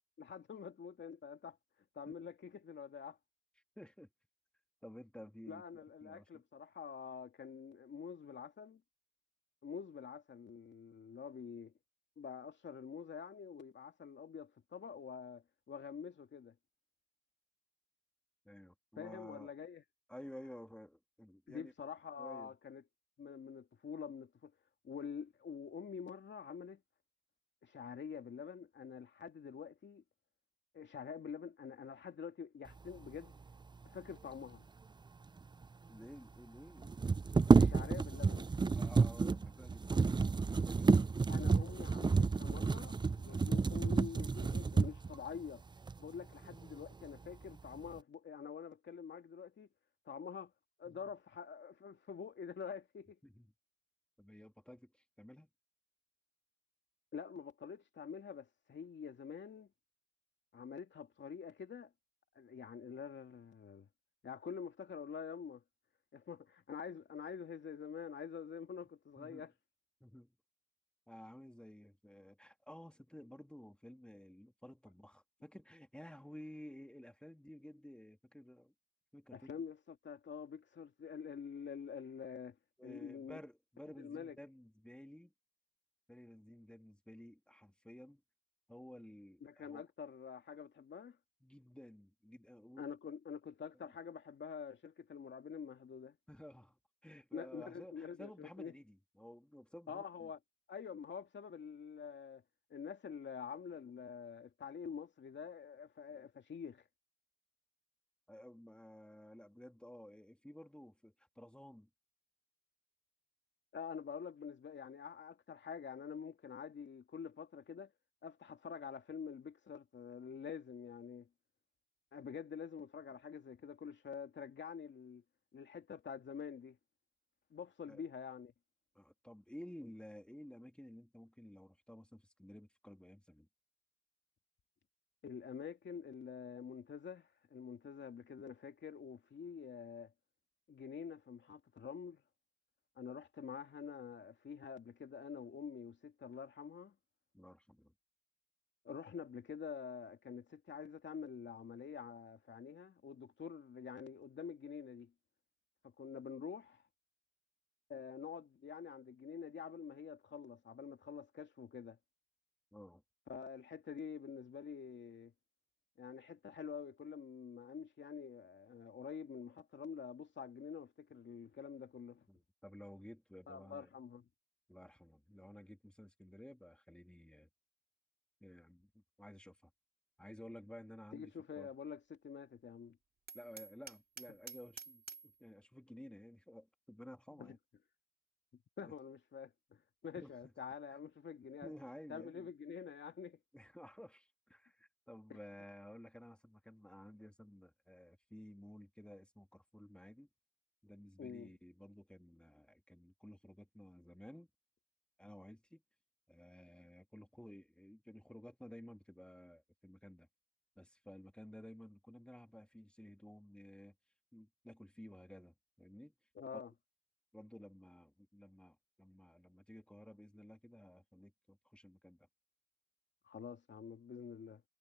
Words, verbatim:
لحد ما تموت انت تع- تعمل لك كيكة الوداع. طب انت في لا انا في ال- اكل الاكل مشهور؟ بصراحة كان موز بالعسل. موز بالعسل اللي هو بي بقشر الموزة يعني، ويبقى عسل ابيض في الطبق و- واغمسه كده. ايوه فاهم ما ولا جاي؟ ايوه ايوه ف... دي يعني بصراحة قريب. كانت من من الطفولة من الطفولة. وال... وامي مرة عملت شعرية باللبن. انا لحد دلوقتي شعرية باللبن، انا انا لحد دلوقتي يا حسين بجد فاكر طعمها. ليه ليه الشعرية باللبن. اه بحبها جدا. بحبها جدا. انا امي عملتها مره، ياسين امي مش طبيعيه. بقول لك لحد دلوقتي انا فاكر طعمها في بقي، انا وانا بتكلم معاك دلوقتي طعمها ضرب في ح- في في بقي دلوقتي. طب هي بطلت تعملها؟ لا ما بطلتش تعملها، بس هي زمان عملتها بطريقه كده يعني. لا لا لا لا لا. يعني كل ما افتكر اقول لها ياما ياما انا عايز انا عايزه هي زي زمان، عايزه زي ما انا كنت صغير. آه، عامل زي في اه صدق برضه فيلم الفار الطباخ، فاكر؟ يا لهوي الافلام دي بجد، فاكر فيلم الكرتون ده؟ افلام يسطا بتاعت اه بيكسر ال ال ال ال آه، الم- بر بر بنزين ده الملك. بالنسبه لي، بر بنزين ده بالنسبه لي حرفيا هو ال... ده كان هو اكتر حاجه بتحبها. جدا جدا و... انا كنت انا كنت اكتر حاجه بحبها شركه المرعبين المحدوده. م- مارد عشان مارد بسبب محمد يشوفني. هنيدي، هو بسبب محمد اه هنيدي. هو ايوه، ما هو بسبب ال- الناس اللي عامله ال- التعليق المصري ده ف- فشيخ. آه، آه، لا بجد اه في برضه في طرزان. آه، انا بقول لك بالنسبه يعني أ- اكتر حاجه يعني، انا ممكن عادي كل فتره كده افتح اتفرج على فيلم البيكسر. آه، لازم يعني. بجد لازم اتفرج على حاجه زي كده كل شويه ترجعني لل- للحته بتاعت زمان دي، بفصل بيها يعني. آه، طب ايه ال- ايه الاماكن اللي انت ممكن لو رحتها مثلا في اسكندريه بتفكرك بايام زمان؟ الاماكن المنتزه. المنتزه قبل كده انا فاكر، وفي آه، جنينه في محطه الرمل. انا رحت معاها انا فيها قبل كده، انا وامي وستي الله يرحمها. الله يرحمه. رحنا قبل كده، كانت ستي عايزه تعمل عمليه ع- في عينيها، والدكتور يعني قدام الجنينه دي. فكنا بنروح آه، نقعد يعني عند الجنينه دي عبال ما هي تخلص عبال ما تخلص كشف وكده. اه فالحتة دي بالنسبة لي يعني حتة حلوة أوي. كل ما أمشي يعني آه، قريب من محطة الرمل أبص على الجنينة وأفتكر الكلام ده كله. طب لو جيت آه، لو الله انا يرحمها. الله يرحمه، لو انا جيت مثلا اسكندريه بقى خليني آه، آه، عايز اشوفها. عايز اقول لك بقى ان انا تيجي عندي تشوف إيه؟ فقار. بقول لك الست ماتت يا عم. لا لا لا اجي أش- يعني اشوف الجنينه يعني ربنا يرحمها يعني. أنا مش فاهم. ماشي تعالى يا عم شوف الجنينة. عادي تعمل إيه يعني. بالجنينة يعني؟ معرفش. طب آه، اقول لك انا مثلا مكان عندي مثلا آه، في مول كده اسمه كارفور المعادي. ده بالنسبه مم. لي برضو كان آه، كان كل خروجاتنا زمان انا وعيلتي. آه، كل خو... يعني خروجاتنا دايما بتبقى في المكان ده. بس فالمكان ده دايما كنا بنلعب بقى فيه، نشتري هدوم، ن- ناكل فيه وهكذا، فاهمني؟ آه برضه لما لما لما لما تيجي القاهرة بإذن الله كده هخليك تخش المكان ده. خلاص يا عم بإذن الله.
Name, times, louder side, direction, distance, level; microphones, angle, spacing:
voice 1, 0.2-1.6 1.9-3.2 5.5-8.8 9.6-11.7 12.2-16.5 19.0-19.8 21.5-22.8 23.2-24.5 24.8-26.8 27.6-30.0 30.7-33.3 33.8-34.7 37.6-38.5 41.3-45.6 46.0-49.7 50.1-50.5 50.8-53.2 57.1-59.7 60.5-61.9 62.3-63.9 64.2-65.6 66.1-69.5 79.3-82.6 82.8-83.4 84.0-84.4 89.4-91.2 92.8-96.2 97.3-98.7 99.9-100.4 100.7-102.4 102.7-106.8 113.7-117.9 118.2-121.3 122.1-125.2 125.5-126.8 127.5-128.5 135.2-140.1 140.7-142.2 143.0-146.9 148.8-155.1 156.0-156.8 157.9-162.0 163.3-165.3 166.0-172.3 173.5-174.3 181.1-183.0 187.4-187.6 188.8-191.7 192.1-193.4 195.3-195.4 201.2-201.5 216.3-216.7 223.3-224.6, left 7 dB, 75° left, 2.4 m, -47 dB
voice 2, 3.8-4.1 4.8-5.6 6.0-6.4 18.4-19.5 20.1-21.7 22.2-22.5 35.9-37.0 38.7-40.0 40.4-41.1 50.8-51.1 53.2-53.5 54.2-55.5 69.2-69.5 70.0-70.4 71.1-78.7 79.1-79.5 82.8-85.3 86.1-88.2 88.7-89.8 91.4-92.9 93.8-93.9 96.3-100.3 108.3-111.9 127.9-128.0 128.9-133.5 147.3-147.9 162.7-163.0 172.3-173.9 174.7-177.5 178.4-179.7 180.2-181.7 183.3-187.6 188.8-188.9 190.2-190.3 191.6-192.5 193.5-200.3 200.8-204.5 205.2-205.8 206.3-210.3 210.8-213.9 214.3-216.1 217.3-222.3, equal, 5° left, 3.0 m, -54 dB
sound 1, 35.4-35.5 35.6-35.7 36.8-45.2 45.9-46.0 46.4-47.1 47.4-48.0, right 4 dB, 25° right, 0.4 m, -30 dB
Hammer, 183.3-185.4, right 5 dB, 55° right, 2.2 m, -51 dB
cardioid pair, 80°, 19 cm